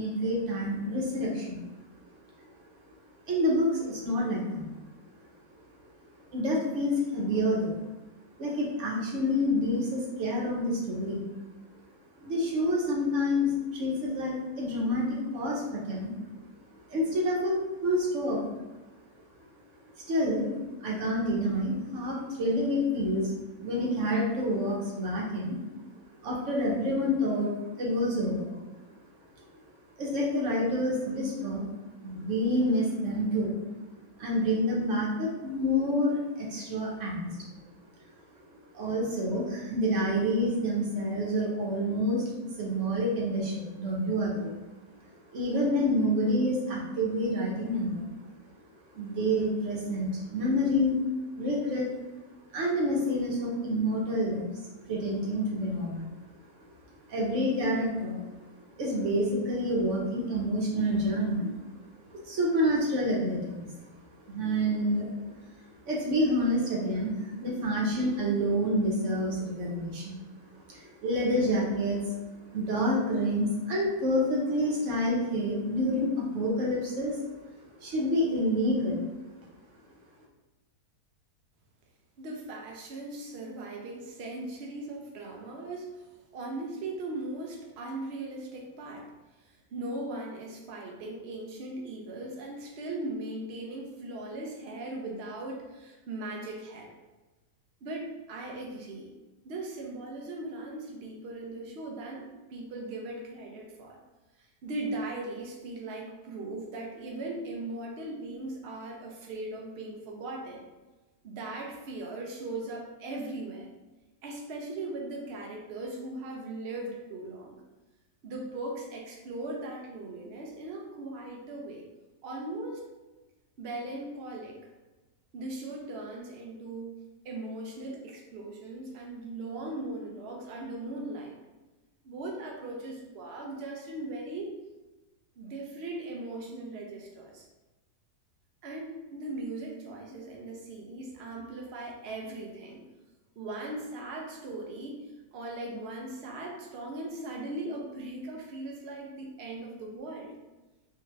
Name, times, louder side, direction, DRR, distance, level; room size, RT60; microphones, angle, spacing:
voice 1, 0.0-1.6 3.3-4.7 6.3-7.8 8.4-11.2 12.2-16.1 16.9-18.7 19.9-25.6 26.2-28.6 30.0-31.6 32.0-33.5 34.2-37.3 38.7-44.6 45.3-48.1 48.9-51.0 51.4-51.9 52.5-54.5 54.9-56.1 57.1-58.2 58.8-61.5 62.1-63.7 64.2-65.4 65.8-70.2 70.7-72.0 72.5-77.2 77.8-79.0, equal, 55° right, -3 dB, 1.0 m, -28 dB
voice 2, 82.2-89.1 89.4-96.9 97.8-99.1 99.4-104.0 104.4-110.6 111.2-113.7 114.2-117.6 118.2-121.8 122.2-122.8 123.6-124.6 125.3-126.9 127.2-131.4 132.0-134.6 135.4-137.4 138.6-142.8 143.4-145.0 145.3-150.3, right 2 dB, 75° right, -1 dB, 0.5 m, -39 dB
3.9 x 2.6 x 3.1 m, 1.1 s
omnidirectional pair, 1.8 m